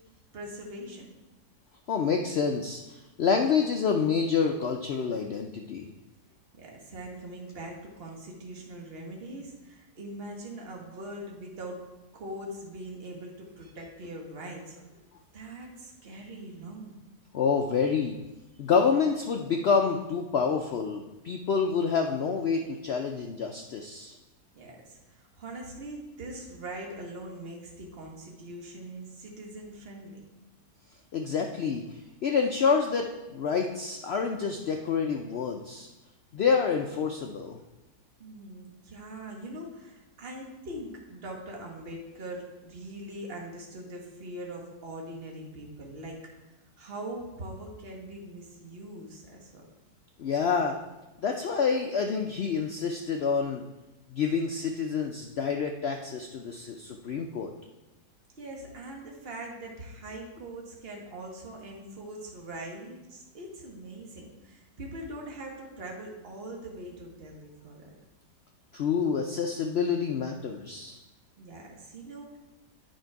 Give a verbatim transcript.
preservation. Oh, makes sense. Language is a major cultural identity. Yes, and coming back to constitutional remedies, imagine a world without courts being able to protect your rights. That's scary, you know. Oh, very. Governments would become too powerful. People would have no way to challenge injustice. Yes, honestly, this right alone makes the Constitution citizen friendly. Exactly. It ensures that rights aren't just decorative words, they are enforceable. Yeah, you know, I think Doctor Ambedkar really understood the fear of ordinary people, like how power can be misused as well. Yeah, that's why I think he insisted on giving citizens direct access to the Su- Supreme Court. Yes, and the fact that high courts can also enforce rights, it's amazing. People don't have to travel all the way to Delhi for it. True accessibility matters. Yes, you know,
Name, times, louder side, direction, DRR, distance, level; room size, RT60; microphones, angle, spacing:
voice 1, 0.3-1.1 6.5-11.8 12.1-14.8 15.3-17.0 24.5-30.2 38.2-46.2 46.8-49.6 58.3-67.9 71.4-72.4, right 1 dB, 40° right, 0 dB, 1.5 m, -42 dB
voice 2, 1.9-5.9 17.3-18.2 18.6-24.1 31.1-31.9 32.2-35.9 36.3-37.6 50.2-50.8 51.2-53.6 54.1-57.5 68.7-71.0, left 5 dB, 85° left, 3 dB, 0.5 m, -27 dB
9.1 x 5.2 x 4.6 m, 1.1 s
omnidirectional pair, 1.8 m